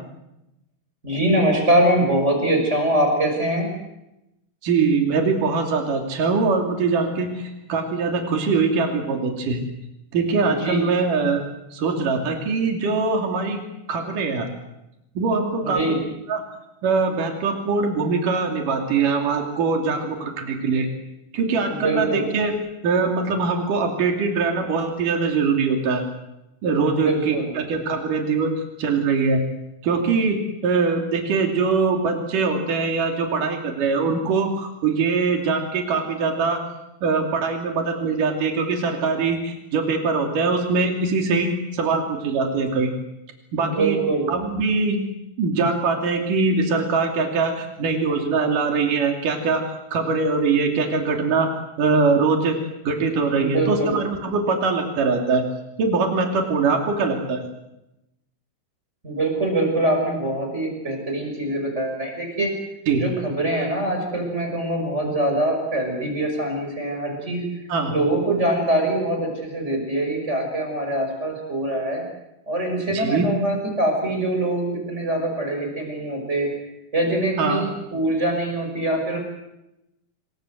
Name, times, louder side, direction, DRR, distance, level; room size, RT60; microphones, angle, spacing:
voice 1, 1.0-3.7 10.4-10.8 15.6-16.0 21.7-22.3 26.9-27.5 43.6-44.3 53.4-54.0 59.0-62.5 63.0-67.4 67.9-72.0 72.5-76.5 76.9-79.2, right 1 dB, 20° right, 2 dB, 6.2 m, -23 dB
voice 2, 4.6-7.3 7.7-9.6 10.1-11.4 11.7-13.6 13.9-14.5 15.2-15.8 16.3-16.4 16.8-20.9 21.3-22.5 22.8-26.0 26.6-28.5 28.8-29.4 29.8-36.6 37.0-39.4 39.7-42.9 43.5-44.0 44.3-45.0 45.4-49.6 49.9-51.5 51.8-52.6 52.9-55.4 55.8-57.4 62.9-63.0 67.7-67.9 72.9-73.3 77.4-77.6, right 4 dB, 80° right, 3 dB, 4.4 m, -22 dB
27.0 x 22.5 x 7.9 m, 0.91 s
omnidirectional pair, 3.7 m